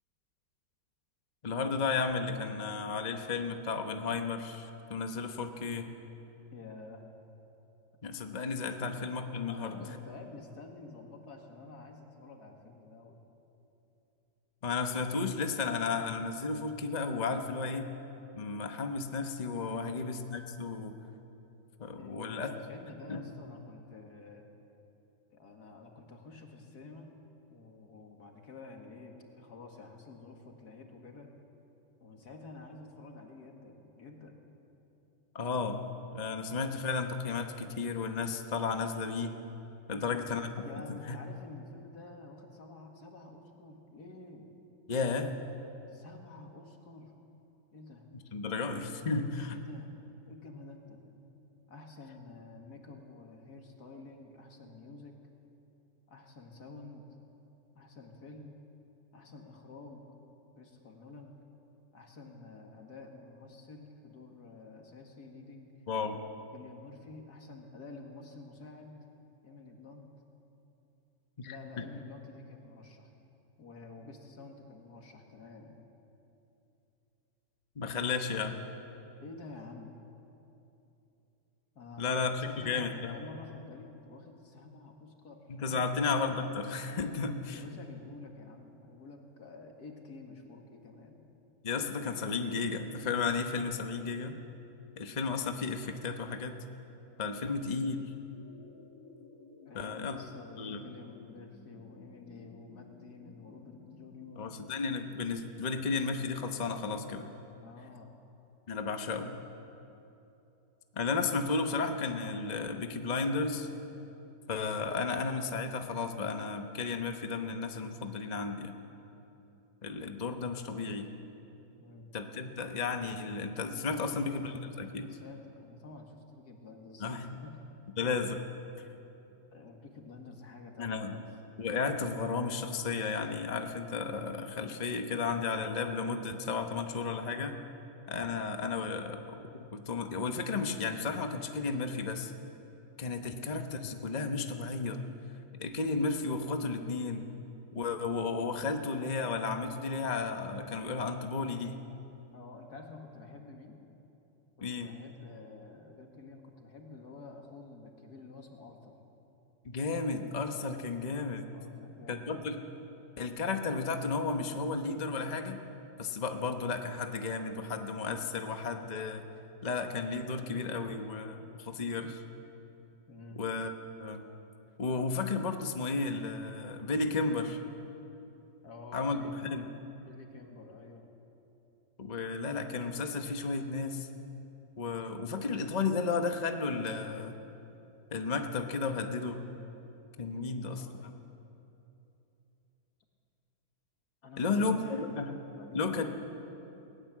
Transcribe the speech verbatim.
الهارد ده يا عم اللي كان عليه الفيلم بتاع اوبنهايمر، كنت منزله فور كيه. يا يعني صدقني زعلت على الفيلم اكتر من انا الهارد. كنت قاعد مستني نظبطه عشان انا عايز اتفرج على الفيلم ده أوي. ما انا ما سمعتوش لسه، انا انا انا منزله فور كيه بقى، وعارف اللي هو ايه، محمس نفسي وهجيب سناكس و... ف... ال- وللاسف. الفيلم ده يا اسطى انا كنت انا انا كنت هخشه في السينما، وبعد كده يعني ايه، خلاص يعني حصل ظروف واتلهيت وكده، ومن ساعتها انا عايز اتفرج عليه جدا جدا. اه انا سمعت فعلا تقييمات كتير والناس طالعه نازله بيه، لدرجه ان انا انت انت عارف ان الفيلم ده واخد سبعة سبعة اوسكار ليه؟ ياه، سبعة اوسكار! ايه ده؟ مش الدرجه دي. ايه ده؟ ايه الجمدان ده؟ احسن آه، ميك اب وهير ستايلينج، احسن ميوزك، احسن ساوند، احسن فيلم، احسن اخراج كريستوفر نولان، احسن آه، اداء ممثل في دور آه، اساسي ليدنج واو. كيليان مورفي، احسن اداء لممثل مساعد ايميلي بلانت. لا لا، ايميلي بلانت دي كانت مرشح، و- وبيست ساوند كان مرشح كمان. ما خلاش يعني. ايه ده يا عم؟ انا لا لا تصدق شكله انا جامد اول ده. مره اخد بالي واخد سبعة اوسكار. انت زعلتني على الارض اكتر. يا باشا اجيبهولك يا عم، اجيبهولك آه، ايت كيه مش فور كيه كمان. يا اسطى ده كان سبعين جيجا، انت فاهم يعني ايه فيلم سبعين جيجا؟ الفيلم اصلا فيه افكتات وحاجات، فالفيلم تقيل. آه، فيلا. مثل كيليان ميرفي وإيميلي ومات ديمون وروبرت هو جونيور. صدقني انا بالنسبه لي كيليان ميرفي دي خلصانه خلاص كده. آه. انا بعشقه. اللي انا سمعته له بصراحه كان البيكي بلايندرز، فانا انا من ساعتها خلاص بقى، انا كيليان ميرفي ده من الناس المفضلين عندي يعني. ال- الدور ده مش طبيعي. مم. انت بتبدا يعني ال- انت سمعت اصلا بيكي بلايندرز اكيد. سمعت، أنا طبعا شفت بيكي بلايندرز. ده لازم. بيكي بلايندرز حاجة تانية انا خالص. وقعت في غرام الشخصيه يعني، عارف انت، خلفيه كده عندي على اللاب لمده سبع ثمان شهور ولا حاجه. انا انا و- وتوم، والفكره مش يعني بصراحه ما كانش كيليان ميرفي بس، كانت الكاركترز كلها مش طبيعيه. كيليان ميرفي واخواته الاثنين، وخالته اللي هي ولا عمته دي اللي هي كانوا بيقولها انت بولي دي. اه انت عارف انا كنت بحب مين؟ كنت مين؟ بحب آه، غير كيليان، كنت بحب اللي هو اخوه الكبير اللي هو اسمه ارثر. جامد، ارثر كان جامد. ارثر كانت كان. برضه الكاركتر بتاعته ان هو مش هو الليدر ولا حاجه، بس بقى برضه لا كان حد جامد وحد مؤثر وحد، لا لا كان ليه دور كبير قوي وخطير. مم. و... و- وفاكر برضه اسمه ايه ال- بيلي كيمبر، اه عمل دور بيلي، حلو. بيلي كيمبر ايوه. ولا لا كان المسلسل فيه شويه ناس. و... وفاكر الايطالي ده اللي هو دخل له ال- المكتب كده وهدده، كان مين ده اصلا؟ انا اللي هو كنت لوكا. لوكا.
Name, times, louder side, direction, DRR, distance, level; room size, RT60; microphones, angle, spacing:
voice 1, 1.4-5.9 8.0-9.8 14.6-17.9 18.3-20.9 21.8-22.5 23.1-23.2 35.3-35.8 36.1-39.4 39.9-40.5 41.1-41.2 44.9-45.3 48.3-49.6 65.9-66.3 71.4-71.8 77.8-78.6 82.0-83.2 85.5-87.6 91.6-94.4 95.0-96.6 97.2-98.0 99.7-100.2 100.6-100.8 104.4-107.3 108.7-109.3 110.9-113.7 114.5-118.8 119.8-121.1 122.1-125.1 127.0-127.4 128.0-128.4 128.8-128.9 130.8-131.2 131.6-137.6 138.1-142.3 143.0-145.0 145.6-147.3 147.7-151.8 154.6-155.0 159.6-161.5 162.1-162.6 163.2-165.6 166.0-169.2 169.6-172.2 173.4-173.7 174.0-174.2 174.8-177.6 178.9-179.7 182.0-184.1 184.8-187.4 188.1-189.5 190.2-190.9 194.4-195.4 195.7-196.0, left 4 dB, 30° left, 5 dB, 1.1 m, -33 dB
voice 2, 6.5-7.1 8.8-9.0 9.5-13.2 19.7-20.1 22.0-24.4 25.3-27.1 27.5-31.3 32.0-34.4 39.9-40.4 40.6-44.5 45.9-47.1 47.7-48.1 49.6-50.0 50.3-51.0 51.7-55.1 56.1-57.0 57.7-58.6 59.1-60.0 60.6-61.3 61.9-65.7 66.5-68.9 69.4-70.1 71.5-73.1 73.6-75.8 79.2-80.0 81.8-86.1 87.5-91.3 97.3-97.6 99.6-104.5 106.9-107.2 107.5-108.2 121.8-122.1 123.8-124.1 125.0-127.6 129.5-131.3 152.3-153.7 154.8-159.0 161.5-162.4 173.1-173.4 178.6-181.1 190.3-191.1 194.2-195.2 195.6-196.0, left 3 dB, 85° left, 2 dB, 2.5 m, -49 dB
sound 1, 98.3-106.9, left 3 dB, 60° left, 2.2 m, -56 dB
19.5 x 19.0 x 7.5 m, 2.9 s
omnidirectional pair, 1.6 m